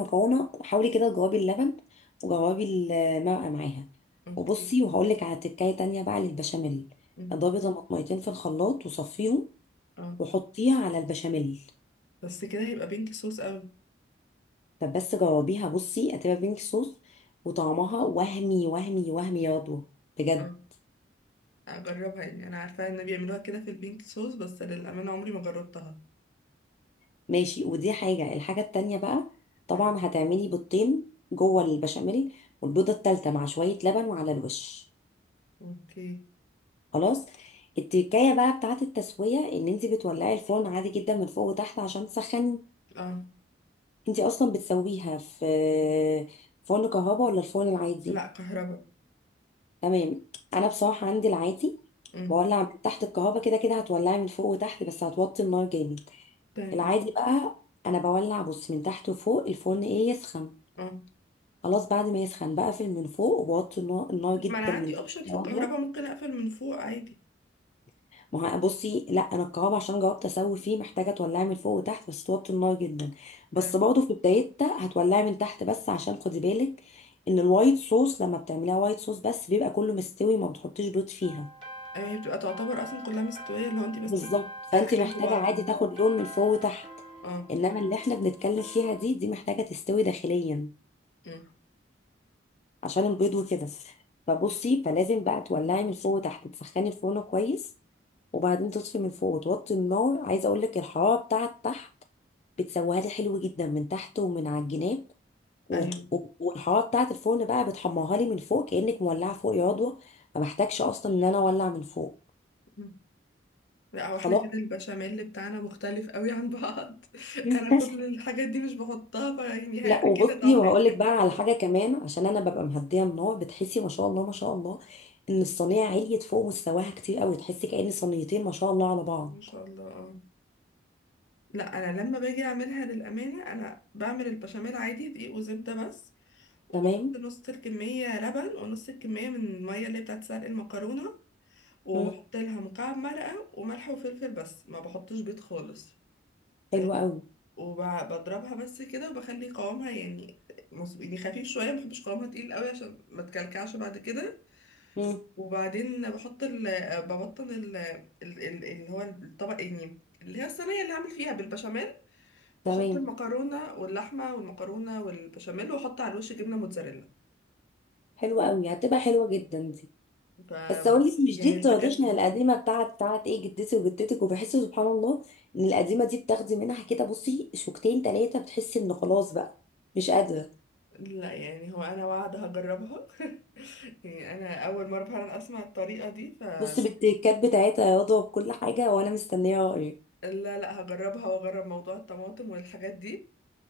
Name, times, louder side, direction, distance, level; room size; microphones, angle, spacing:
voice 1, 0.0-1.7 2.2-3.8 4.4-6.8 7.3-9.4 10.2-11.6 14.8-16.9 17.5-19.8 20.2-20.5 27.3-29.2 29.7-31.0 31.3-34.8 36.9-42.6 44.1-46.4 46.7-48.2 49.8-50.2 50.5-51.7 52.3-56.3 56.7-57.5 57.8-60.5 61.6-64.9 65.3-65.7 68.1-81.5 84.1-84.5 84.7-86.9 87.5-90.7 92.8-93.9 94.3-97.6 98.3-101.9 102.6-105.0 105.7-105.9 106.4-112.1 114.2-114.4 117.4-117.9 119.8-129.3 136.7-137.1 141.9-142.1 146.7-147.2 155.0-155.2 162.7-163.0 168.2-169.8 170.7-175.2 175.5-179.5 179.9-180.5 186.6-189.9, left 3 dB, 35° left, 0.3 m, -27 dB
voice 2, 4.3-4.7 7.2-7.4 10.0-10.2 12.2-13.7 20.4-20.6 21.7-26.0 29.7-29.9 35.6-36.2 42.9-43.3 48.1-48.8 52.1-52.4 56.5-56.9 60.8-61.1 64.5-67.2 73.6-73.7 81.9-84.1 84.7-85.7 87.2-87.5 91.2-91.5 105.7-106.1 112.8-112.9 113.9-121.3 129.3-130.2 131.5-136.0 136.4-136.9 137.1-141.2 141.6-145.9 146.7-146.9 147.6-150.3 150.7-155.0 155.4-162.0 162.3-167.1 170.4-171.0 171.4-171.9 181.0-186.8 190.2-193.2, left 2 dB, 80° left, 1.2 m, -35 dB
sound 1, 81.2-89.0, right 1 dB, 25° right, 2.0 m, -44 dB
8.7 x 3.1 x 3.8 m
head